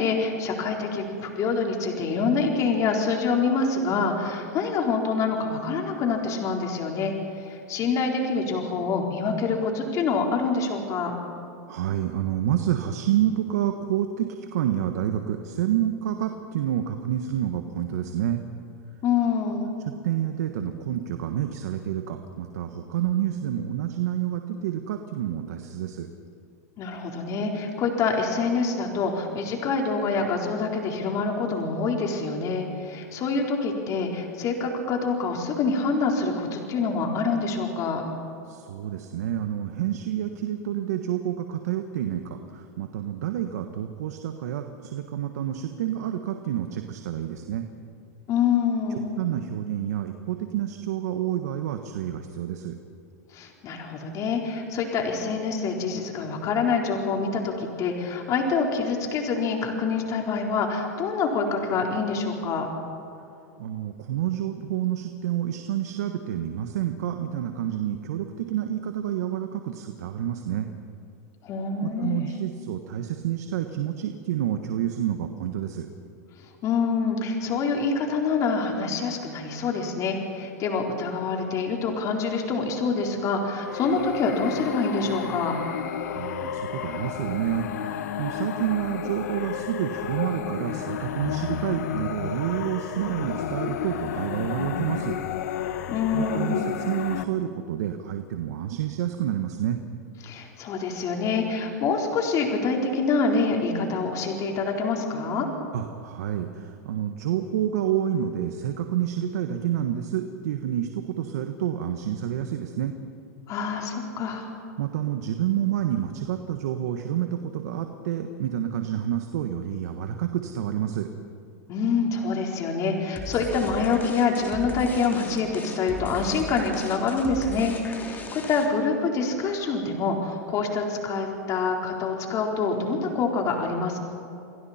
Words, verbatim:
で社会的不平等についていろんな意見や数字を見ますが、何が本当なのかわからなくなってしまうんですよね。信頼できる情報を見分けるコツっていうのはあるんでしょうか？はい、あのまず発信元が公的機関や大学、専門家がっていうのを確認するのがポイントですね。うーん。出典やデータの根拠が明記されているか、また他のニュースでも同じ内容が出ているかっていうのも大切です。なるほどね。こういった エスエヌエス だと短い動画や画像だけで広まることも多いですよね。そういう時って正確かどうかをすぐに判断するコツっていうのはあるんでしょうか？そうですね。あの編集や切り取りで情報が偏っていないか、またあの誰が投稿したかや、それかまたあの出典があるかっていうのをチェックしたらいいですね。うーん。極端な表現や一方的な主張が多い場合は注意が必要です。なるほどね。そういった エスエヌエス で事実がわからない情報を見た時って、相手を傷つけずに確認したい場合は、どんな声かけがいいんでしょうか？あのこの情報の出典を一緒に調べてみませんかみたいな感じに協力的な言い方が柔らかく伝わりますね。へまたあの事え。実を大切にしたい気持ちっていうのを共有するのがポイントです。うーん、そういう言い方なら話しやすくなりそうですね。でも疑われていると感じる人もいそうですが、そんな時はどうすればいいんでしょうか？ああ、そういうことありますよね。あの最近は情報がすぐ広まるから正確に知りたいなど理由を素直に伝えると誤解が和らぎます。うーまたあのん、説明を添えることで相手も安心しやすくなりますね。そうですよね。もう少し具体的な例や言い方を教えていただけますか？あ、はい。あの情報が多いので正確に知りたいだけなんですっていうふうに一言添えると安心されやすいですね。ああ、そっか。またあの自分も前に間違った情報を広めたことがあってみたいな感じで話すとより柔らかく伝わります。うん、そうですよね。そういった前置きや自分の体験を交えて伝えると安心感につながるんですね。こういったグループディスカッションでも、こうした使えた方を使うとどんな効果がありますか？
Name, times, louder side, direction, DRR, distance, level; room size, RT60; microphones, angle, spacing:
voice 1, 0.0-11.1 19.0-19.7 26.8-38.0 48.3-49.1 53.3-62.7 71.4-72.3 76.6-85.6 95.9-96.7 100.2-105.5 113.5-114.5 121.7-134.0, left 4 dB, 40° left, 1 dB, 4.2 m, -26 dB
voice 2, 11.7-18.4 20.0-26.1 38.5-47.6 48.9-52.7 63.6-70.7 71.8-75.9 86.1-95.1 96.1-99.8 105.7-112.9 114.8-121.1, right 11 dB, 75° right, 6 dB, 1.5 m, -28 dB
sound 1, 83.6-97.2, left 9 dB, 75° left, 1.4 m, -32 dB
sound 2, 123.2-128.9, left 2 dB, 20° left, 3.1 m, -37 dB
29.5 x 22.0 x 4.4 m, 2.7 s
hypercardioid pair, 125°, 9 cm